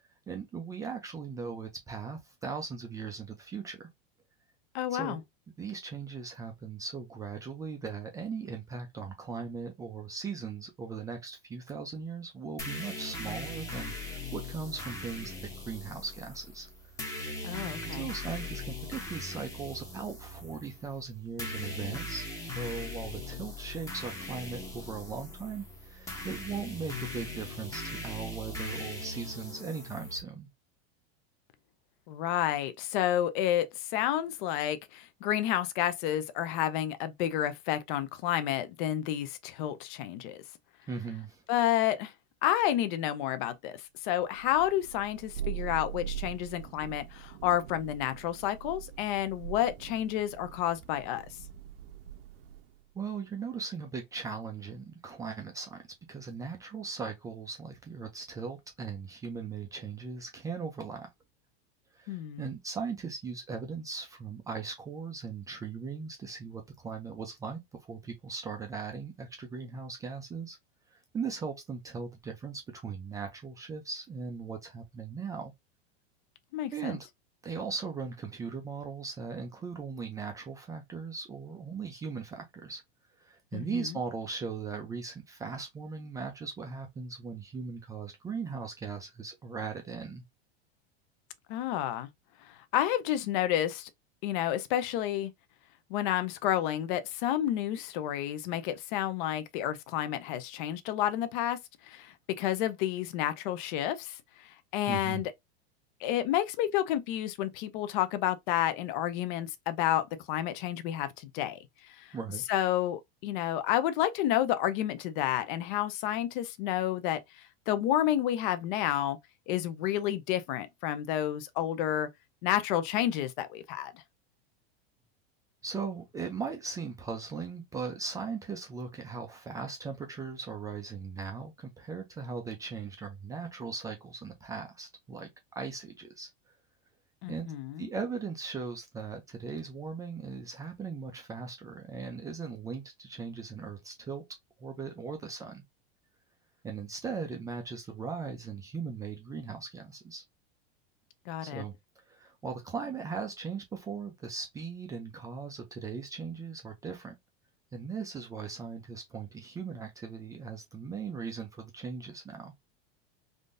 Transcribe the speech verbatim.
and we actually know its path thousands of years into the future. Oh, wow. So these changes happen so gradually that any impact on climate or seasons over the next few thousand years will be much smaller than what comes from things like greenhouse gases. Oh, So okay. scientists can predict these cycles about forty thousand years in advance, though while the tilt shapes our climate over a long time, it won't make a big difference to our weather or seasons anytime soon. Right. So it sounds like greenhouse gases are having a bigger effect on climate than these tilt changes. hmm But I need to know more about this. So, how do scientists figure out which changes in climate are from the natural cycles and what changes are caused by us? Well, you're noticing a big challenge in climate science because the natural cycles like the Earth's tilt and human made changes can overlap. Hmm. And scientists use evidence from ice cores and tree rings to see what the climate was like before people started adding extra greenhouse gases. And this helps them tell the difference between natural shifts and what's happening now. Makes And sense. they also run computer models that include only natural factors or only human factors. And these Hmm. models show that recent fast warming matches what happens when human caused greenhouse gases are added in. Ah, I have just noticed, you know, especially when I'm scrolling, that some news stories make it sound like the Earth's climate has changed a lot in the past because of these natural shifts. hmm And it makes me feel confused when people talk about that in arguments about the climate change we have today. Right. So, you know, I would like to know the argument to that and how scientists know that the warming we have now is really different from those older natural changes that we've had. So it might seem puzzling, but scientists look at how fast temperatures are rising now compared to how they changed during natural cycles in the past, like ice ages. And Mhm. the evidence shows that today's warming is happening much faster and isn't linked to changes in Earth's tilt, orbit, or the sun. And instead, it matches the rise in human made greenhouse gases. Got it. So, while the climate has changed before, the speed and cause of today's changes are different. And this is why scientists point to human activity as the main reason for the changes now.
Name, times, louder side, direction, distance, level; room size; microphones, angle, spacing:
voice 1, 0.3-3.8 4.9-5.2 5.6-16.7 17.8-30.5 40.9-41.4 52.9-55.8 56.1-61.1 61.9-67.6 67.9-70.6 70.9-75.5 76.7-77.1 77.4-82.8 83.2-90.2 104.9-105.2 112.1-112.4 125.6-135.3 135.6-136.3 137.3-137.5 137.8-144.2 144.6-145.6 146.6-150.2 151.4-157.1 157.7-162.5, right 5 dB, 10° right, 0.3 m, -39 dB
voice 2, 4.7-5.2 17.4-18.1 32.1-40.4 41.5-42.1 42.4-51.3 62.1-62.5 76.5-77.0 83.5-83.9 91.5-92.1 92.4-93.9 94.2-95.3 95.9-105.3 106.0-112.1 112.5-119.2 119.5-122.1 122.4-124.0 137.2-137.9 151.3-151.6, left 12 dB, 50° left, 0.5 m, -30 dB
sound 1, 12.6-30.2, left 1 dB, 10° left, 0.7 m, -40 dB
Thunder, 44.3-52.8, right 12 dB, 65° right, 0.6 m, -42 dB
3.5 x 2.6 x 2.4 m
supercardioid pair, 150°, 32 cm